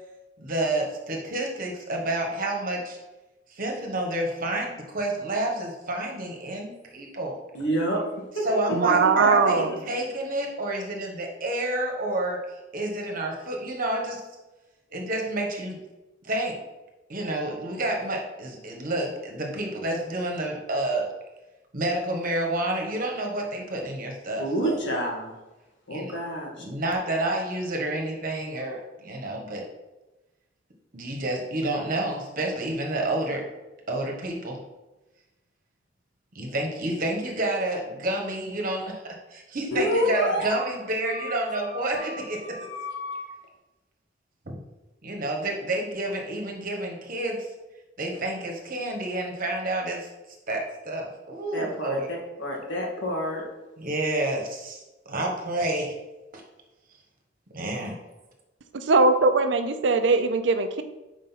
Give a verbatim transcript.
the statistics about how much fentanyl they're find the Quest Labs is finding in people. Yep. So I'm like, are they Wow. taking it, or is it in the air, or is it in our food? You know, it just it just makes you think. You know, we got mu- look the people that's doing the uh, medical marijuana. You don't know what they put in your stuff. Ooh, So child. you Oh know, gosh. not that I use it or anything, or you know, but you just you don't know, especially even the older older people. You think you think you got a gummy, you don't you think you got a gummy bear, you don't know what it is. You know, they they giving even giving kids they think it's candy and found out it's that stuff. Ooh, That part, Lord. that part, that part. Yes. I pray. Man. So, so wait a minute. You said they even giving kids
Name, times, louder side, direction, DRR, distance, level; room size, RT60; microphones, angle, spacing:
voice 1, 0.4-3.0 3.5-7.4 8.4-12.4 12.7-14.2 14.9-15.8 16.2-16.6 17.1-21.1 21.7-24.8 25.9-26.1 26.6-29.6 30.9-33.4 33.9-34.6 36.3-42.4 44.5-44.6 45.0-47.5 48.0-50.1 50.5-52.1 53.8-54.8 55.1-55.9 57.5-58.0, right 1 dB, 45° right, 1 dB, 1.3 m, -29 dB
voice 2, 7.5-8.0 8.3-8.8 9.4-9.8 24.4-25.3 25.9-26.5 39.7-40.7 41.0-43.3 51.5-53.4, equal, 70° left, -1 dB, 1.7 m, -29 dB
voice 3, 8.7-9.7 58.7-60.8, right 4 dB, 65° right, 8 dB, 0.5 m, -21 dB
5.1 x 3.8 x 5.7 m, 1.0 s
head